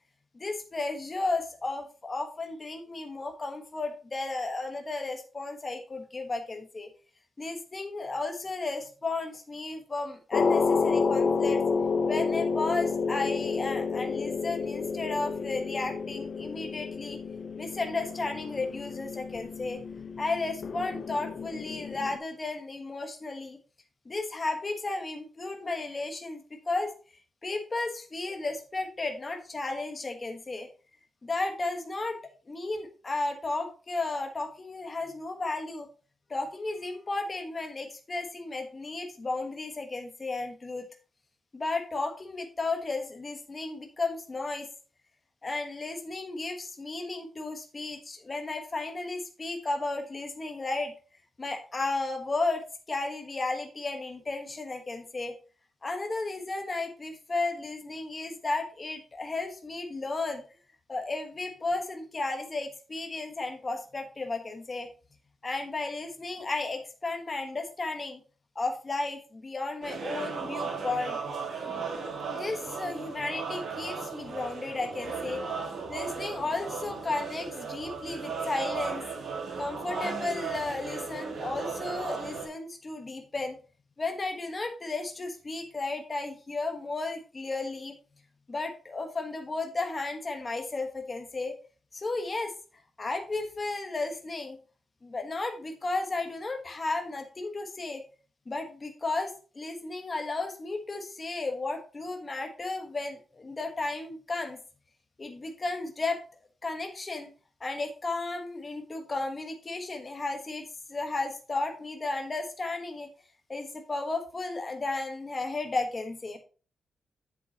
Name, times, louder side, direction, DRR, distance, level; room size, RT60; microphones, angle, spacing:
voice 1, 0.3-6.9 7.4-11.6 12.1-17.2 17.6-19.8 20.2-23.6 24.0-26.9 27.4-30.7 31.2-32.2 32.5-35.9 36.3-40.9 41.5-44.7 45.4-50.9 51.4-52.6 52.9-55.3 55.8-60.4 60.9-64.9 65.4-68.2 68.5-71.2 72.3-75.4 75.9-79.0 79.6-83.6 84.0-87.9 88.5-91.5 91.9-92.5 93.0-94.6 95.0-98.0 98.5-104.6 105.2-106.2 106.6-107.3 107.6-113.1 113.5-116.4, left 3 dB, 25° left, 4 dB, 1.3 m, -34 dB
sound 1, 10.3-22.2, left 5 dB, 45° left, 0.4 m, -30 dB
sound 2, 69.8-82.5, right 5 dB, 65° right, 2.7 m, -36 dB
7.7 x 7.6 x 2.9 m, 0.36 s
wide cardioid pair, 160°, 0 cm